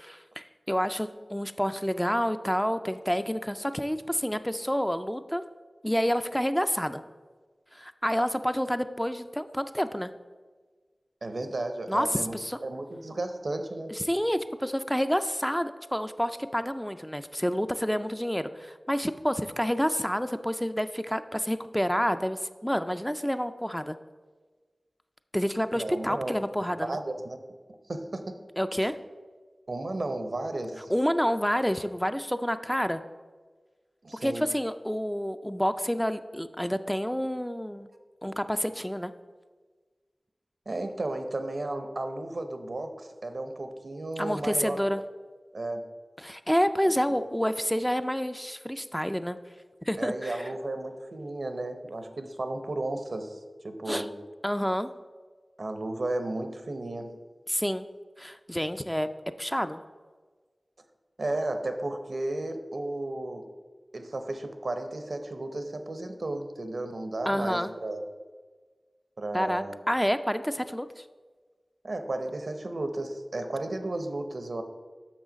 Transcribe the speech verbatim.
Eu acho um esporte legal e tal, tem técnica. Só que aí, tipo assim, a pessoa luta e aí ela fica arregaçada. Aí ela só pode lutar depois de ter- tanto tempo, né? É verdade. É, Nossa, é, essa mu- pessoa. é muito desgastante, né? Sim, é tipo, a pessoa fica arregaçada. Tipo, é um esporte que paga muito, né? Tipo, você luta, você ganha muito dinheiro. Mas, tipo, pô, você fica arregaçada, depois você deve ficar, pra se recuperar, deve ser... Mano, imagina se levar uma porrada. Tem gente que vai pro Não, uma hospital porque leva não, porrada, né? várias, né? É o quê? Uma não, várias. Uma não, várias, tipo, vários socos na cara. Porque, tipo assim, Sim. o, o boxe ainda, ainda tem um, um capacetinho, né? É, então, e também a, a luva do box, ela é um pouquinho maior. Amortecedora. É, É, pois é, o, o U F C já é mais freestyle, né? é, e a luva é muito fininha, né? Eu acho que eles falam por onças. Tipo, Aham, a luva é muito fininha. sim. Gente, é, é puxado. É, até porque o... ele só fez tipo quarenta e sete lutas e se aposentou, entendeu? Não dá mais Aham. pra, Caraca. pra... Ah, é? Quarenta e sete lutas? É, quarenta e sete lutas. É, quarenta e duas lutas, eu acho.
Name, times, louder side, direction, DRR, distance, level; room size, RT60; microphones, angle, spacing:
voice 1, 0.0-5.4 5.8-7.0 7.7-10.1 11.9-12.6 13.9-24.0 25.3-27.0 28.6-28.9 30.9-33.0 34.2-37.9 38.2-39.1 44.2-45.0 46.2-49.4 49.9-50.4 53.9-54.1 54.4-54.9 57.5-57.8 58.2-59.1 59.4-59.8 67.3-67.7 69.3-71.0, equal, 5° left, 9 dB, 0.4 m, -28 dB
voice 2, 11.2-13.9 25.7-26.4 26.8-27.6 27.9-28.4 29.7-30.9 34.0-34.5 40.7-44.8 45.5-45.9 46.8-46.9 50.0-54.1 55.6-57.2 61.2-63.5 63.9-68.0 69.2-69.8 71.8-74.6, right 2 dB, 70° right, 7 dB, 0.7 m, -34 dB
6.3 x 6.2 x 5.1 m, 1.4 s
cardioid pair, 40°, 0 cm